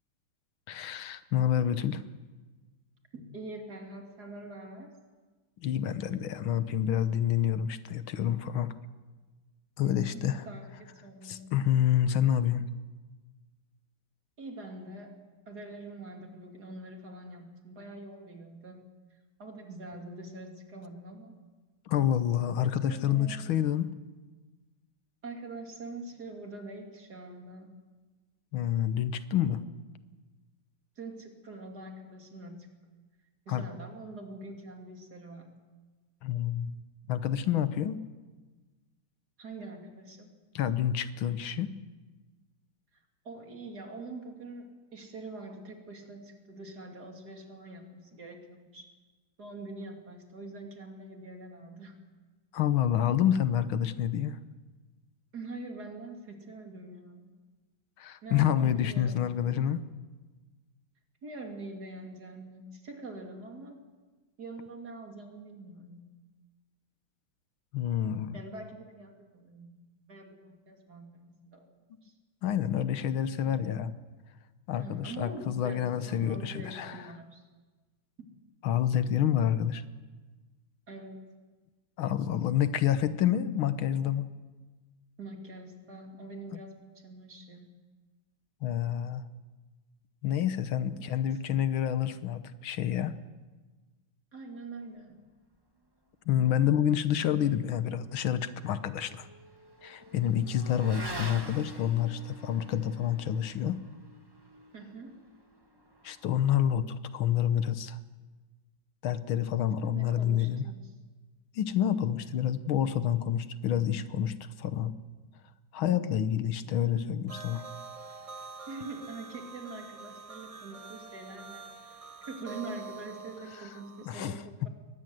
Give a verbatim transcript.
Ne haber Betül? İyi Ferhat, senden ne haber? İyi benden de ya. Ne yapayım? Biraz dinleniyorum işte. Yatıyorum falan. Öyle işte. Afiyet S- olsun. Hmm, sen ne yapıyorsun? İyi ben de. Ödevlerim vardı bugün, onları falan yaptım. Bayağı yoğun bir gündü. Hava da güzeldi, dışarı çıkamadım ama. Allah Allah. Arkadaşlarınla Öyle. çıksaydın. Arkadaşlarımın hiçbiri burada değil ki şu anda. Ha, dün çıktın mı? Dün çıktım, o da arkadaşımla çıktım. Ar Güzeldi ama onun da bugün kendi işleri vardı. Hmm. Arkadaşın ne yapıyor? Hangi arkadaşım? Ha, dün çıktığın kişi. O iyi ya, onun bugün işleri vardı. Tek başına çıktı, dışarıda alışveriş falan yapması gerekiyormuş. Doğum günü yaklaştı. O yüzden kendine hediyeler aldı. Allah Allah. Aldın mı sen de arkadaşın hediye? Hayır, benden seçemedim ya. Ne Ne almayı alsam düşünüyorsun bilemedim. arkadaşına? Bilmiyorum neyi beğeneceğimi. Çiçek alırım ama yanında ne alacağımı bilmiyorum. Hmm. Yani belki bir kıyafet alırım. Veya bir makyaj malzemesi de olur. Aynen öyle şeyleri sever ya. Aynen. Ama Arkadaşlar, onun kızlar genelde biraz seviyor öyle pahalı şeyler. zevki var. Pahalı zevklerim mi var arkadaş? Evet. Allah Allah. Ne kıyafette mi? Makyajda mı? Makyajda. O benim biraz bütçemi aşıyor. Ha, neyse sen kendi Evet. bütçene göre alırsın artık bir şey ya. Aynen öyle. Hmm, ben de bugün işte dışarıdaydım ya, biraz dışarı çıktım arkadaşla. Benim ikizler var, iki tane arkadaş da onlar işte fabrikada falan çalışıyor. Hı hı. İşte onlarla oturduk, onların biraz dertleri falan var, Ne onları dinledim. konuştunuz? Hiç ne yapalım işte, biraz borsadan konuştuk, biraz iş konuştuk falan. Hayatla ilgili işte, öyle söyleyeyim sana. Erkeklerin arkadaşlarıyla konuştuğu şeylerle kızların arkadaşlarıyla konuştuğu şeyler çok farklı.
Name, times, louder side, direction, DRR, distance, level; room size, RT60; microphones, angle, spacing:
voice 1, 0.7-2.0 5.6-8.7 9.8-10.5 11.2-12.7 21.9-23.9 28.5-29.6 33.5-33.6 36.2-36.8 37.1-38.0 40.6-41.7 52.5-54.4 58.0-59.8 67.7-68.4 72.4-74.0 74.7-77.0 78.6-79.8 82.0-84.3 86.5-86.6 88.6-89.2 90.2-93.2 96.3-99.3 99.8-103.8 106.0-108.0 109.0-110.7 111.6-115.0 115.7-117.7 124.1-124.4, left 10 dB, 85° left, 12 dB, 1.8 m, -28 dB
voice 2, 3.1-4.9 9.8-11.5 14.4-15.2 15.5-18.8 19.1-21.3 22.8-23.6 25.2-27.8 31.0-32.7 33.5-35.5 39.4-40.3 42.9-48.9 49.4-51.9 55.3-57.3 58.2-59.5 61.2-63.8 64.4-66.0 68.3-69.8 70.1-71.7 72.0-72.1 74.8-77.4 78.2-78.3 80.9-81.2 85.2-87.7 91.0-91.4 94.3-95.2 104.7-105.2 109.8-110.9 118.7-122.0 122.3-124.7, right 2 dB, 50° right, 2 dB, 3.4 m, -44 dB
Motorcycle / Accelerating revving vroom, 98.1-106.9, right 1 dB, 10° right, 1.6 m, -47 dB
sound 1, 117.3-124.1, right 4 dB, 30° right, 0.7 m, -46 dB
23.0 x 19.5 x 7.7 m, 1.3 s
omnidirectional pair, 2.2 m